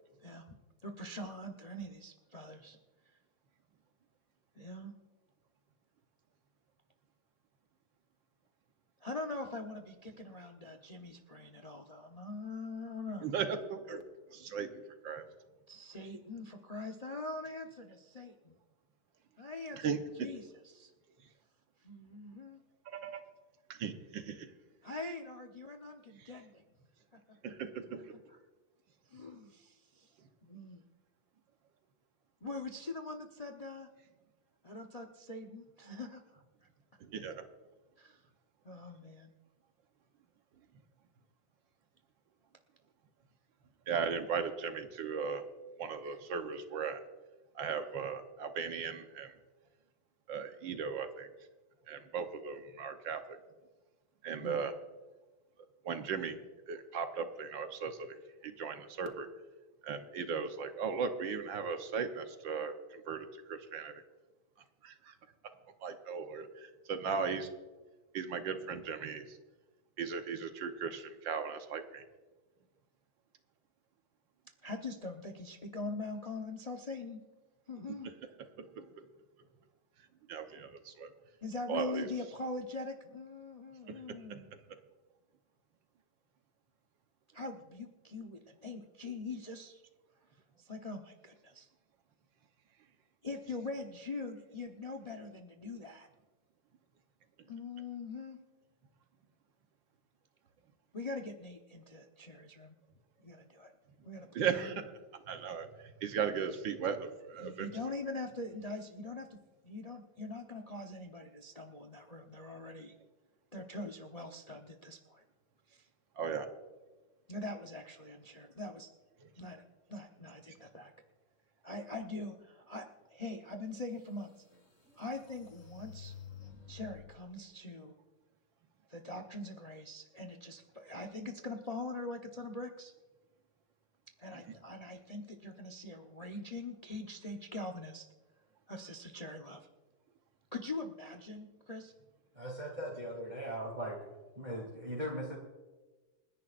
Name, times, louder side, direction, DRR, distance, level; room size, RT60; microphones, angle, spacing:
voice 1, 0.8-2.8 4.6-4.9 9.0-13.3 15.7-18.6 19.4-20.5 20.7-20.9 21.8-22.6 24.8-26.6 28.3-28.4 29.1-30.1 30.4-30.8 32.4-33.9 34.6-36.4 38.0-38.2 38.6-39.3 46.0-46.2 54.4-54.6 74.6-77.2 77.7-78.1 81.4-84.5 87.3-89.8 90.6-91.7 93.2-96.1 97.5-98.4 100.9-102.7 103.2-103.7 104.0-104.8 107.4-109.4 109.6-112.9 113.5-115.2 115.7-115.9 117.3-118.9 119.4-119.6 119.9-120.9 121.6-124.3 125.0-126.1 126.7-127.9 128.9-132.9 134.2-138.1 138.7-139.7 140.5-141.9, left 2 dB, 55° left, 5 dB, 0.4 m, -43 dB
voice 2, 13.2-15.2 19.8-20.3 22.9-23.2 23.7-24.5 26.2-26.3 27.4-28.2 37.0-37.4 43.9-45.4 45.8-47.0 47.6-49.3 50.3-51.3 51.9-53.4 54.2-54.7 55.8-56.4 56.7-59.3 59.8-64.0 64.8-65.1 65.8-67.5 68.1-69.4 70.0-72.0 78.6-78.9 80.3-81.1 81.7-82.1 84.3-84.4 104.4-104.9 105.3-107.7 116.2-116.5 134.3-134.4, right 6 dB, 65° right, 7 dB, 1.7 m, -37 dB
sound 1, 124.1-127.2, left 8 dB, 35° left, 3.2 m, -51 dB
voice 3, 142.3-144.0 144.4-145.4, right 1 dB, 20° right, -3 dB, 3.0 m, -39 dB
29.0 x 10.5 x 2.5 m, 1.2 s
omnidirectional pair, 2.4 m